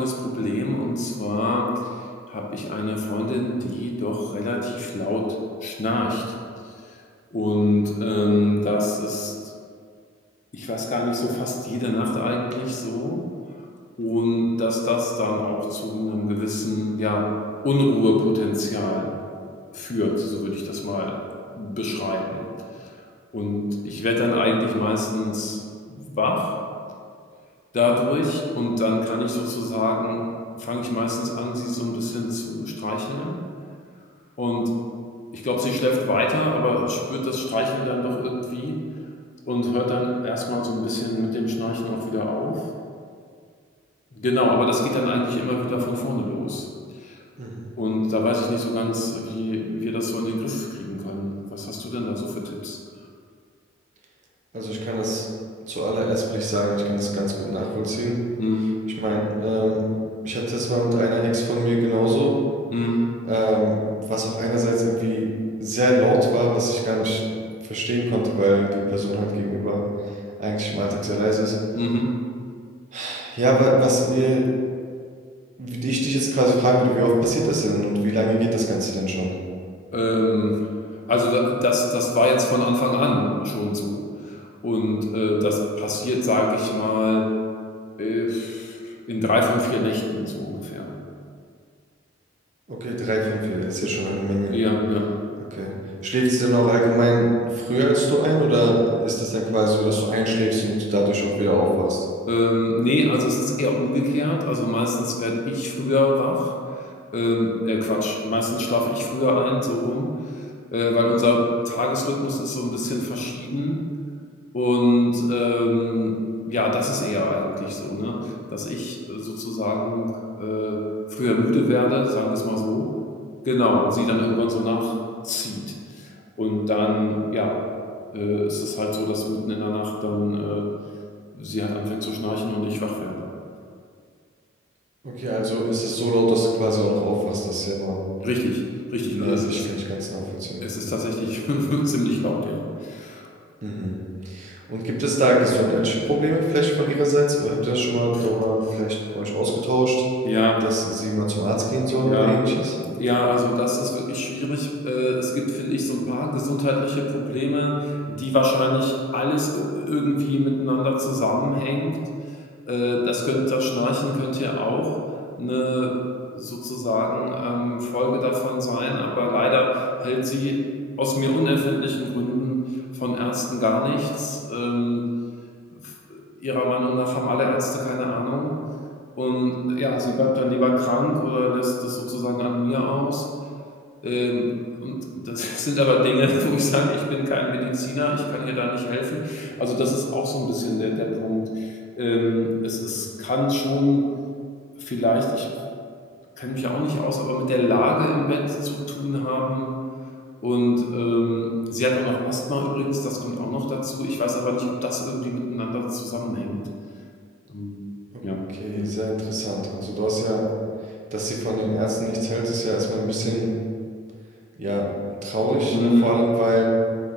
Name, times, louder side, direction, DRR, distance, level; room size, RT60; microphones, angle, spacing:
voice 1, 0.0-1.8 2.3-5.3 5.6-6.2 7.3-9.3 10.5-13.2 14.0-17.3 17.6-19.1 19.7-21.1 21.6-22.5 23.3-25.6 25.9-26.5 27.7-30.3 30.6-33.4 34.4-34.7 35.3-38.8 39.5-42.7 44.1-46.7 47.0-47.2 47.8-52.8 58.4-58.7 62.7-63.0 71.7-72.1 79.9-87.3 88.0-90.9 94.5-95.1 102.3-106.5 107.1-110.1 110.7-113.8 114.5-116.2 116.4-120.8 121.1-122.9 123.4-124.9 125.2-125.6 126.0-126.1 126.4-127.6 128.1-130.6 131.3-133.3 138.2-138.6 138.9-139.7 140.6-143.3 148.1-148.3 150.2-150.6 152.0-152.3 152.8-162.0 162.7-164.9 165.4-166.0 166.3-170.6 171.0-172.6 172.9-175.0 175.8-178.5 179.2-183.3 184.0-184.5 184.8-194.0 194.8-195.5 196.4-199.7 200.4-206.6 207.5-207.8 208.2-208.4 208.7-208.9 215.7-216.1, left 1 dB, 40° left, 1 dB, 0.5 m, -24 dB
voice 2, 47.4-47.7 54.5-55.3 55.7-58.2 59.0-59.8 60.2-62.3 63.3-63.7 64.1-65.3 65.6-67.2 67.7-69.8 70.4-71.5 72.9-74.5 75.6-79.3 92.7-94.5 95.5-95.7 96.0-97.3 97.6-102.1 124.2-124.3 135.0-138.0 139.1-140.6 143.6-143.9 144.3-150.0 150.6-152.7 192.8-193.0 208.6-210.4 211.1-213.5 214.6-214.9 215.2-216.6, right 1 dB, 40° right, -1 dB, 0.6 m, -22 dB
4.2 x 3.3 x 3.8 m, 2.1 s
head